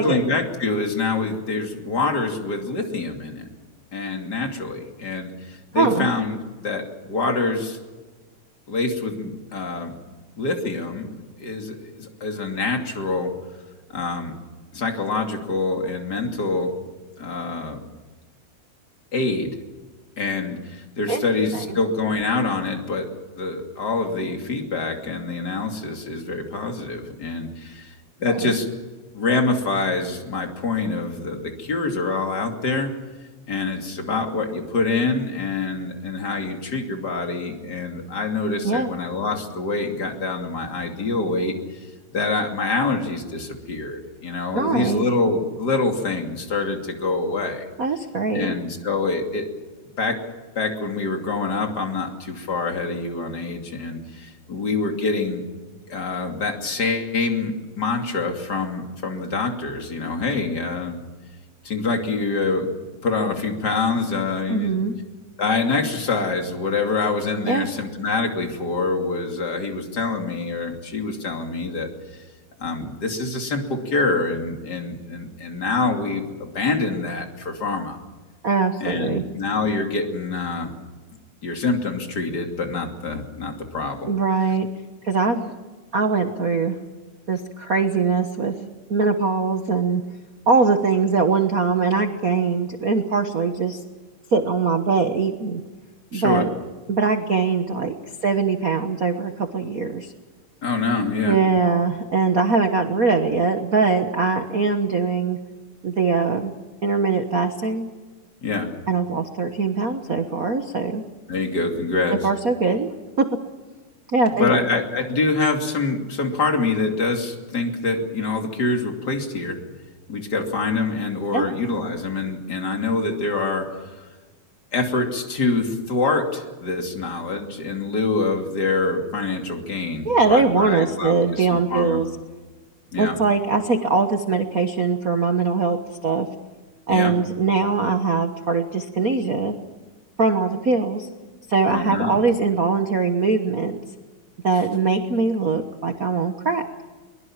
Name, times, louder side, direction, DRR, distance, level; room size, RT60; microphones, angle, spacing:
voice 1, 0.0-3.4 3.9-7.8 8.7-9.9 10.4-11.1 11.4-13.3 13.9-14.3 14.7-16.7 17.2-17.8 19.1-19.6 20.2-23.1 23.4-27.9 28.2-28.7 29.1-32.9 33.5-41.8 42.1-47.6 48.3-49.5 50.0-50.2 50.5-55.4 55.9-61.0 61.6-64.8 65.4-71.9 72.6-78.0 78.8-80.7 81.4-84.1 96.1-96.5 100.6-101.4 108.4-108.7 111.3-112.3 114.4-119.6 120.1-124.1 124.7-132.0 132.9-133.1 136.9-137.1 141.7-142.2, left 3 dB, 35° left, 3 dB, 3.0 m, -25 dB
voice 2, 5.7-6.1 21.1-21.2 21.7-21.8 28.4-28.6 38.6-38.9 44.5-45.0 47.8-48.6 64.5-65.0 67.4-67.7 78.4-79.2 84.1-84.7 85.0-85.5 85.9-86.8 87.3-88.5 88.9-90.0 90.5-93.8 94.3-95.6 96.1-96.5 96.9-97.9 98.2-100.1 101.3-105.4 105.8-106.5 106.8-107.9 108.9-111.0 112.2-112.9 113.2-113.3 114.1-114.6 121.3-121.5 130.0-132.1 133.0-136.3 136.9-139.5 140.2-141.1 141.5-143.8 144.4-146.6, right 4 dB, 55° right, 6 dB, 0.9 m, -21 dB
23.0 x 22.0 x 7.4 m, 1.3 s
omnidirectional pair, 3.4 m